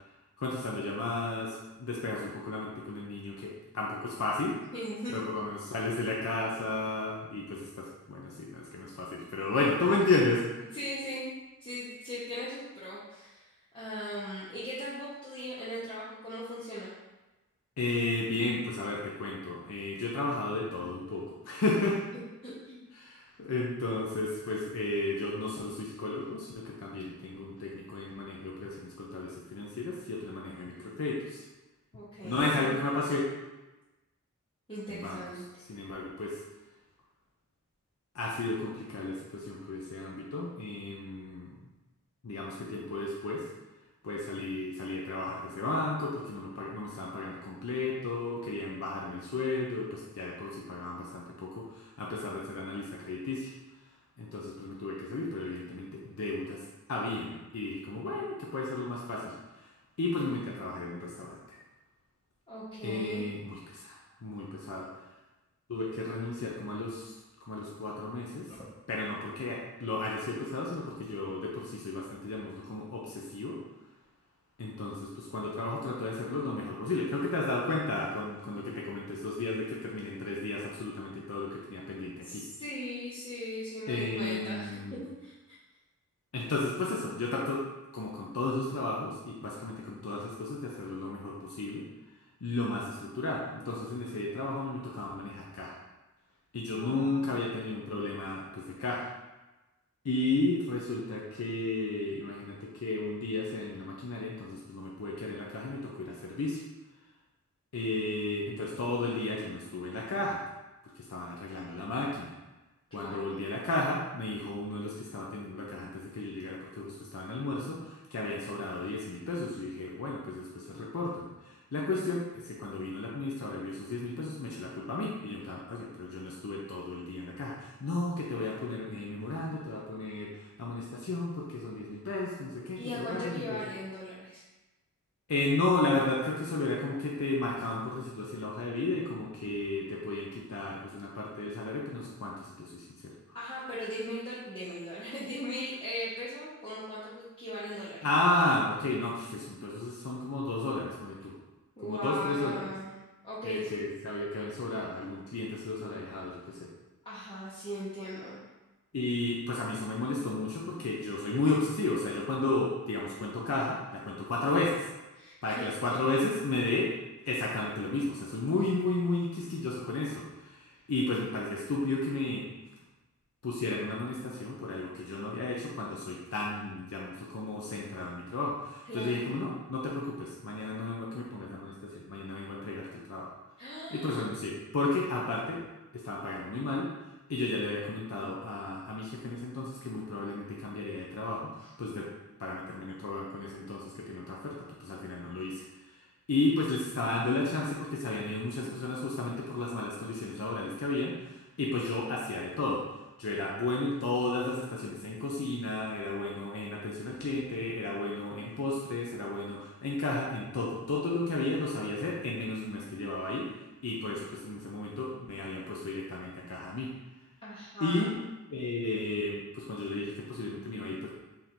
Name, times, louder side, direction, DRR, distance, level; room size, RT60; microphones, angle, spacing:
voice 1, 0.4-4.6 5.1-10.6 17.8-22.0 22.9-31.4 32.2-33.3 34.9-35.2 35.7-36.4 38.1-41.5 42.2-43.5 44.0-53.5 54.2-59.7 60.0-61.6 62.8-64.9 65.7-67.2 67.5-68.5 68.9-73.6 74.6-82.4 83.9-85.0 86.3-87.6 87.9-91.9 92.4-95.7 96.5-99.1 100.0-106.6 107.7-110.4 111.0-112.3 112.9-133.6 135.3-143.1 148.0-151.3 151.8-152.7 153.4-156.7 158.9-164.9 165.4-166.9 167.3-172.4 173.4-183.3 183.9-185.6 185.9-186.9 187.3-192.1 192.4-195.6 196.3-213.5 213.8-216.9 217.8-218.1 218.5-221.1, left 2 dB, 85° left, -2 dB, 0.5 m, -33 dB
voice 2, 4.7-5.2 10.7-11.3 11.6-13.5 13.7-16.9 22.4-22.8 31.9-32.7 34.7-35.4 62.5-63.2 82.2-84.8 85.2-85.6 96.7-97.4 112.9-113.3 132.7-134.4 143.3-148.0 151.8-152.9 153.2-153.7 157.0-158.4 165.1-165.6 178.9-179.3 183.6-184.3 217.4-218.1, left 1 dB, 25° left, -9 dB, 0.8 m, -39 dB
3.6 x 2.5 x 4.3 m, 1.1 s
head